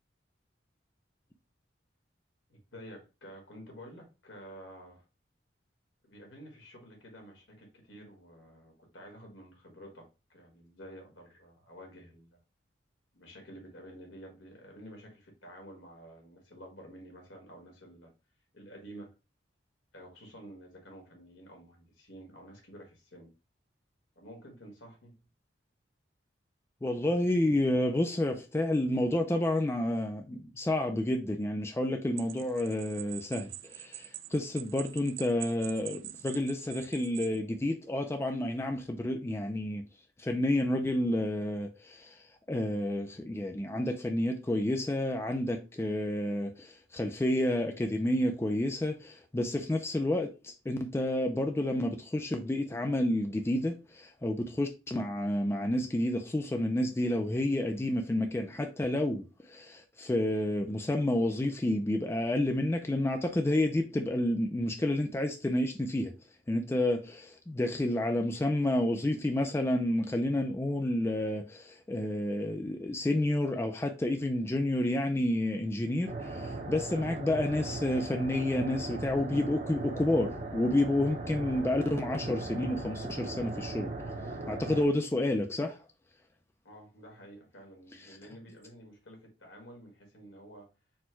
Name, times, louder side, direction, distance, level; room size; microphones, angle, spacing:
voice 1, 2.5-5.0 6.0-12.4 13.1-18.1 18.5-19.1 19.9-23.3 24.1-25.1 86.6-90.7, equal, 80° left, 1.5 m, -50 dB
voice 2, 26.8-39.8 40.2-66.1 66.5-83.9 84.5-85.8 88.1-88.2, left 1 dB, 15° left, 0.3 m, -30 dB
sound 1, 32.2-37.4, right 13 dB, 85° right, 0.4 m, -45 dB
sound 2, 76.1-84.9, right 2 dB, 40° right, 0.7 m, -38 dB
4.3 x 2.2 x 4.4 m
head